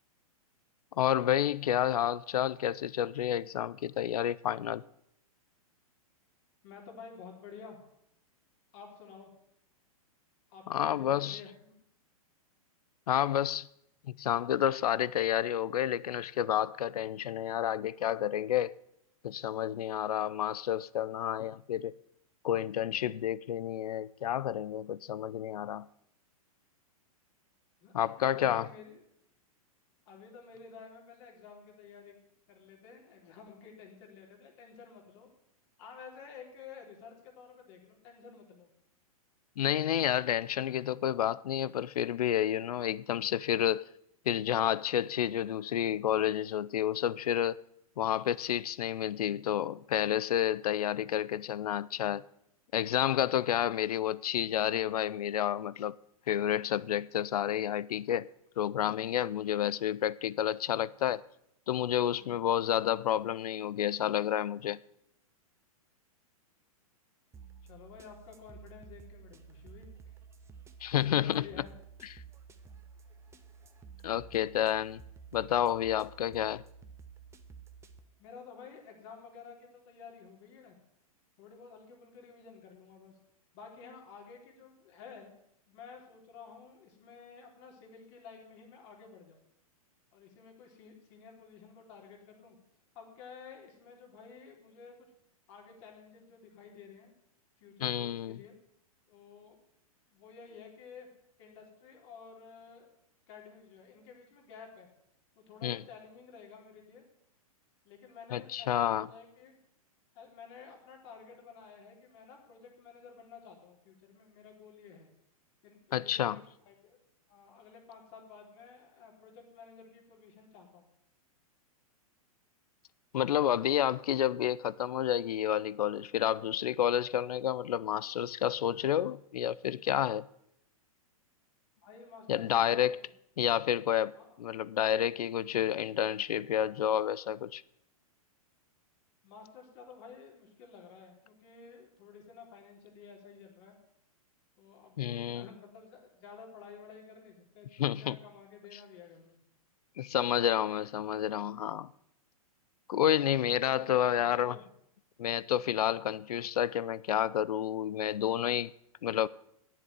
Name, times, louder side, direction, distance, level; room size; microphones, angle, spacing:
voice 1, 1.0-4.8 10.7-11.4 13.1-13.7 14.1-18.7 19.2-21.9 22.4-25.9 27.9-28.7 39.6-43.8 44.3-47.6 48.0-52.2 52.7-56.0 56.3-58.3 58.6-61.2 61.7-64.8 70.8-71.4 74.0-75.0 75.3-76.6 97.8-98.4 105.6-105.8 108.3-109.1 115.9-116.4 123.1-130.2 132.3-133.0 133.4-134.1 134.4-137.6 145.0-145.4 147.8-148.2 150.0-151.9 152.9-154.6 155.2-158.7 159.0-159.3, left 11 dB, 85° left, 0.4 m, -30 dB
voice 2, 6.6-7.8 8.7-9.3 10.5-11.7 27.8-29.0 30.1-32.2 32.5-35.3 35.8-38.7 62.2-62.4 67.6-70.1 71.0-71.7 78.2-80.8 81.4-83.1 83.5-85.3 85.7-89.4 90.1-92.6 92.9-94.9 95.5-97.1 97.6-98.5 99.1-99.6 100.1-101.1 101.4-102.9 103.3-104.9 105.4-107.0 107.8-109.6 110.1-115.1 115.6-117.0 117.3-120.9 131.8-133.0 134.2-134.4 139.2-143.8 144.6-149.4 153.2-154.7 155.6-155.8, left 6 dB, 50° left, 3.8 m, -52 dB
sound 1, 67.3-78.0, right 5 dB, 15° right, 0.9 m, -52 dB
10.0 x 7.6 x 9.5 m
hypercardioid pair, 125°, 19 cm